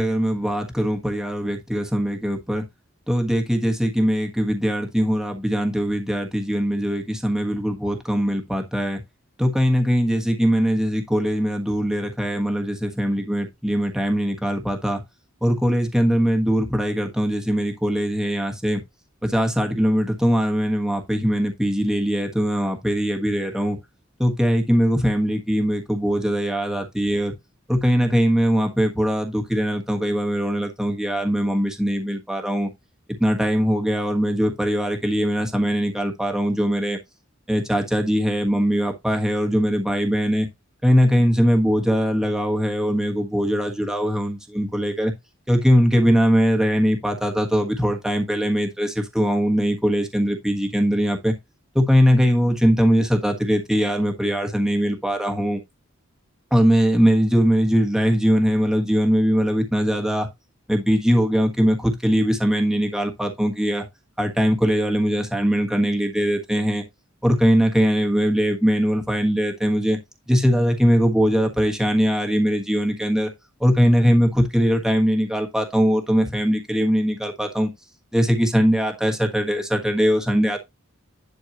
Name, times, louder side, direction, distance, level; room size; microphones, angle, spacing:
voice 1, 0.0-2.6 3.1-9.0 9.4-15.0 15.4-18.8 19.2-23.8 24.2-27.3 27.7-32.7 33.2-37.0 37.5-40.5 40.8-45.1 45.5-51.3 51.7-55.6 56.5-60.3 60.7-63.8 64.2-66.8 67.2-70.0 70.3-73.3 73.6-77.7 78.1-80.6, equal, 5° right, 1.4 m, -21 dB
11.0 x 4.4 x 2.9 m
head